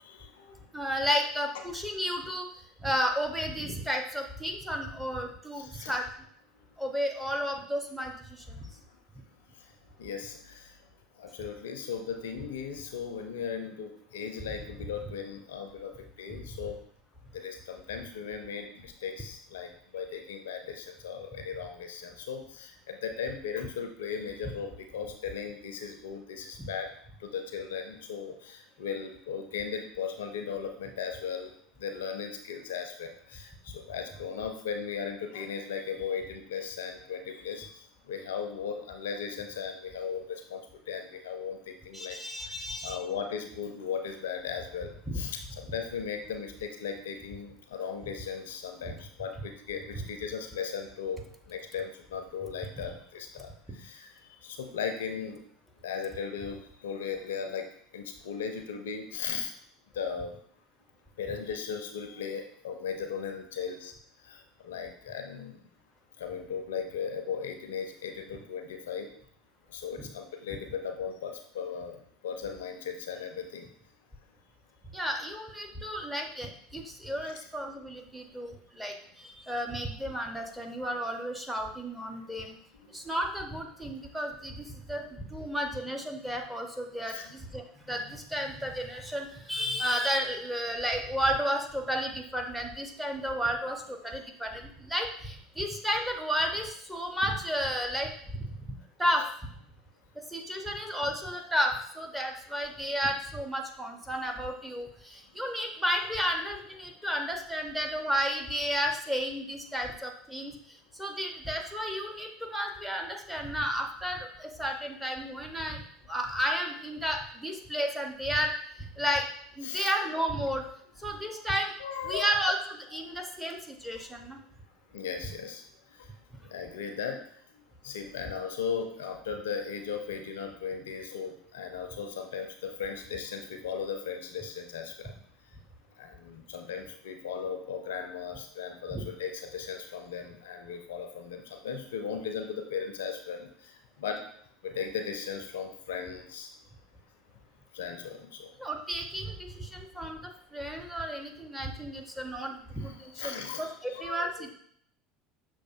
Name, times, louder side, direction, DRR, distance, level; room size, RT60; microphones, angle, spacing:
voice 1, 0.1-0.6 5.6-6.0 10.0-10.8 11.2-15.9 16.2-16.8 17.3-26.9 27.2-31.5 31.8-40.6 40.9-42.2 42.4-42.5 42.8-51.2 51.5-55.4 55.8-57.7 57.9-59.5 59.9-60.4 61.2-63.9 64.2-65.6 66.2-69.1 69.7-72.0 72.2-73.7 75.7-75.8 77.2-77.3 82.8-82.9 87.1-87.2 107.1-107.2 119.6-119.9 121.8-122.3 124.0-124.1 124.9-125.6 125.9-126.1 126.5-127.2 127.8-135.1 136.0-144.2 144.6-146.5 147.7-148.5 152.8-154.5, left 7 dB, 70° left, 5 dB, 0.4 m, -37 dB
voice 2, 0.7-2.5 2.8-6.0 6.8-8.1 26.6-26.7 41.9-43.0 48.9-49.0 50.0-50.1 70.0-70.1 74.9-82.5 82.9-98.5 99.0-99.2 100.2-110.5 111.0-115.8 116.1-118.5 119.0-119.3 119.6-120.6 121.0-121.7 122.0-124.4 138.9-139.0 148.6-154.5, equal, 5° right, 3 dB, 0.7 m, -32 dB
6.2 x 2.5 x 2.4 m, 0.64 s
figure-of-eight pair, 70°, 0 cm